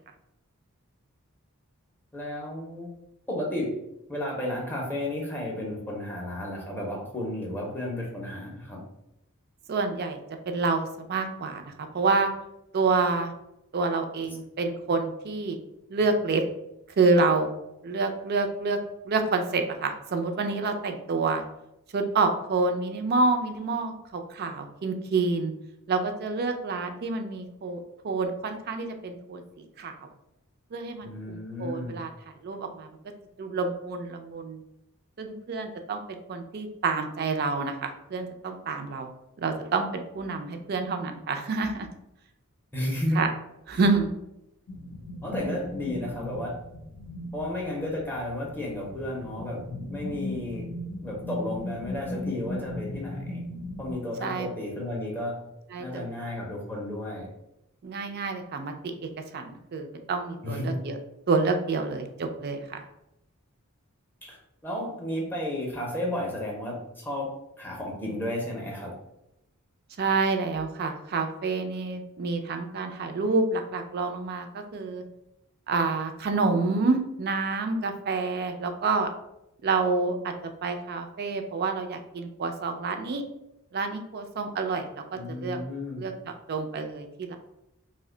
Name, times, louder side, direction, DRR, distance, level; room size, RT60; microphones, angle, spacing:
voice 1, 2.1-2.9 3.3-3.7 4.1-8.8 31.0-32.0 42.7-43.2 43.7-43.8 45.2-46.6 47.3-49.6 49.9-50.6 51.0-53.5 53.8-55.4 55.8-57.3 60.4-60.9 64.2-64.4 64.6-68.9 85.1-86.0, left 1 dB, 10° left, -2 dB, 0.6 m, -33 dB
voice 2, 9.7-10.2 10.5-12.3 12.7-13.3 13.7-15.6 15.9-16.4 17.0-17.5 17.8-18.8 19.1-21.4 21.9-25.5 25.9-29.4 29.8-30.1 30.7-32.1 32.4-32.9 33.4-34.6 35.2-39.1 39.4-41.9 43.1-43.3 43.7-44.1 54.2-54.5 55.7-56.1 57.8-61.0 61.3-62.9 70.0-75.0 75.7-79.1 79.6-83.2 83.7-85.6 86.0-87.4, right 3 dB, 45° right, 6 dB, 0.4 m, -28 dB
sound 1, 44.7-53.9, left 1 dB, 80° left, 0.5 m, -37 dB
2.7 x 2.1 x 3.7 m, 0.84 s
head